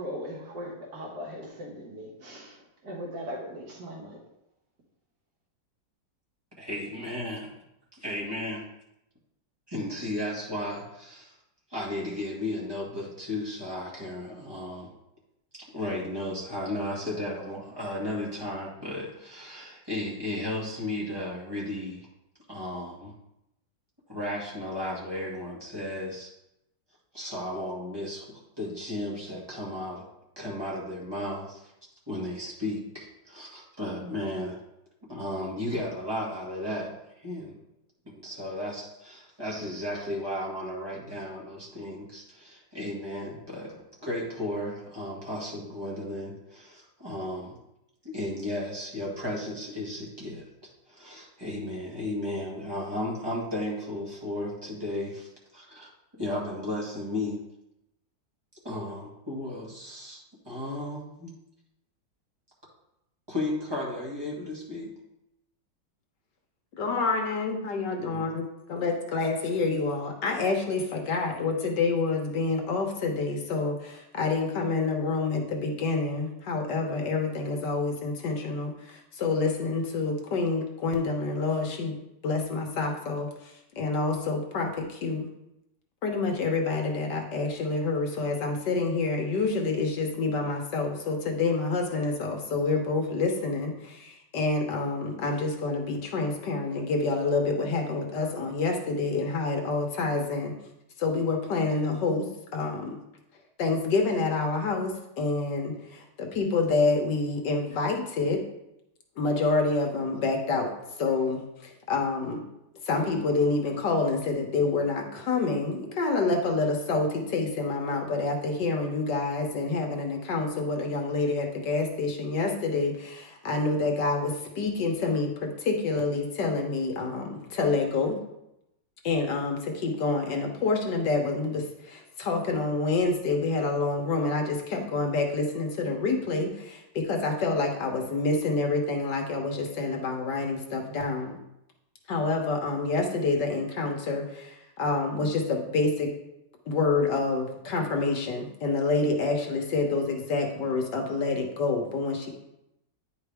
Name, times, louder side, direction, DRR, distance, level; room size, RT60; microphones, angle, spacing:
voice 1, 0.0-4.2, equal, 60° right, -3 dB, 2.1 m, -39 dB
voice 2, 6.6-7.5 7.9-8.7 9.7-11.3 11.7-14.9 15.5-22.1 22.5-23.1 24.1-26.3 27.1-30.0 30.3-31.6 32.1-34.6 35.1-37.6 38.2-47.6 48.0-57.4 58.6-61.3 63.3-64.9 68.0-68.3, left 1 dB, 15° right, -5 dB, 1.7 m, -34 dB
voice 3, 66.8-81.9 82.2-85.3 86.0-100.5 101.0-103.0 103.6-108.4 109.2-110.7 111.0-112.5 112.8-128.2 129.0-141.4 142.1-146.1 146.7-152.3, left 3 dB, 70° left, 2 dB, 1.5 m, -27 dB
9.3 x 4.9 x 3.4 m, 0.84 s
omnidirectional pair, 2.0 m